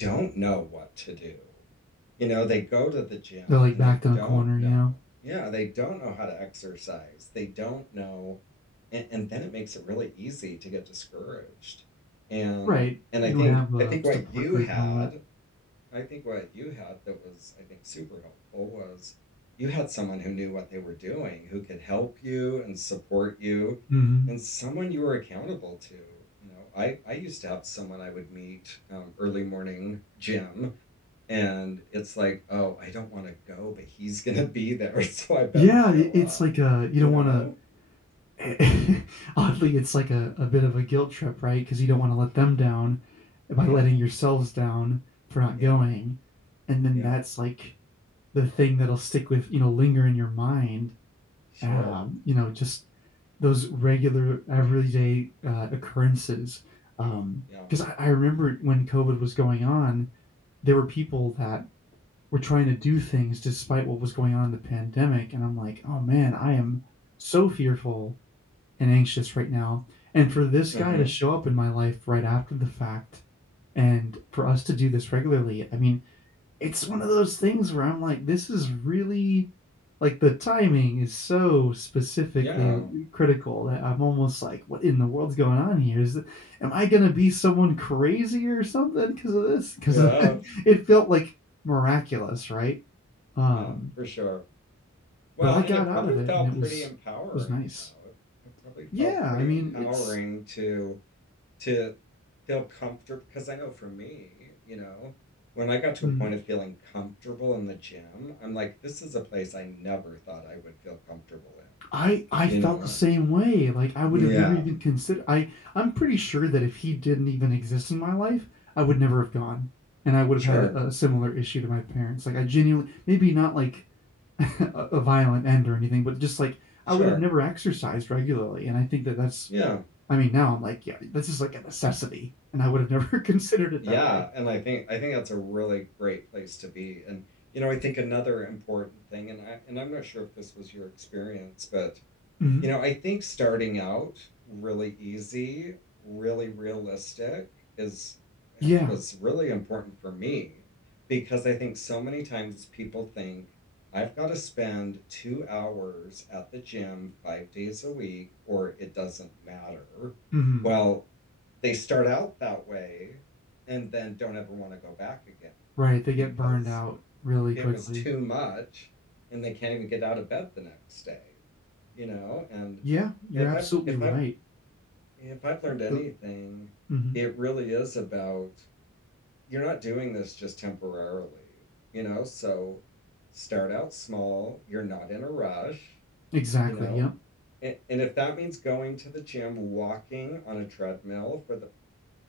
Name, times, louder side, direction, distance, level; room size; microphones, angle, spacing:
voice 1, 0.0-1.5 2.2-4.8 5.2-8.3 8.9-11.7 12.3-12.9 13.1-15.2 15.9-18.2 18.5-19.1 19.6-23.8 24.3-30.7 31.3-36.4 37.0-37.5 43.6-43.9 45.6-45.9 46.9-47.2 51.5-52.0 57.5-57.7 70.7-71.1 82.4-82.9 89.8-90.4 93.5-94.4 95.4-97.6 97.9-98.1 98.7-100.9 101.6-101.9 102.5-105.1 105.6-111.6 112.5-112.9 114.1-114.6 120.4-120.7 127.0-127.2 129.5-129.8 133.8-137.2 137.5-141.9 142.6-145.8 146.0-147.4 147.8-148.1 148.6-150.6 151.1-153.4 153.9-160.1 160.6-161.0 161.6-163.2 163.7-165.2 165.4-165.5 166.2-166.6 167.5-168.9 169.3-171.3 171.9-172.8 173.3-174.1 175.2-176.7 177.1-178.5 179.5-181.4 181.9-182.8 183.4-185.9 186.7-187.0 187.6-191.6, left 1 dB, 50° left, 0.9 m, -31 dB
voice 2, 3.5-4.9 12.7-13.0 13.2-14.0 14.5-15.1 23.9-24.3 35.5-37.5 38.4-43.0 43.5-45.0 45.3-46.1 46.7-47.7 48.3-50.9 51.6-52.8 53.4-56.6 57.0-57.4 57.7-60.1 60.6-61.6 62.3-66.8 67.2-68.1 68.8-69.8 70.1-73.0 73.8-76.0 76.6-79.4 80.0-91.3 91.6-92.8 93.4-93.9 95.4-96.8 97.3-97.9 98.9-100.1 106.0-106.3 111.9-118.4 118.8-119.7 120.0-123.8 124.4-126.5 126.9-129.5 130.1-132.3 132.5-134.2 142.4-142.7 148.6-149.0 160.3-160.7 165.8-166.9 167.2-168.0 172.8-174.3 175.9-176.0 176.9-177.2 186.3-187.1, left 2 dB, 35° left, 0.5 m, -24 dB
2.4 x 2.1 x 2.7 m
head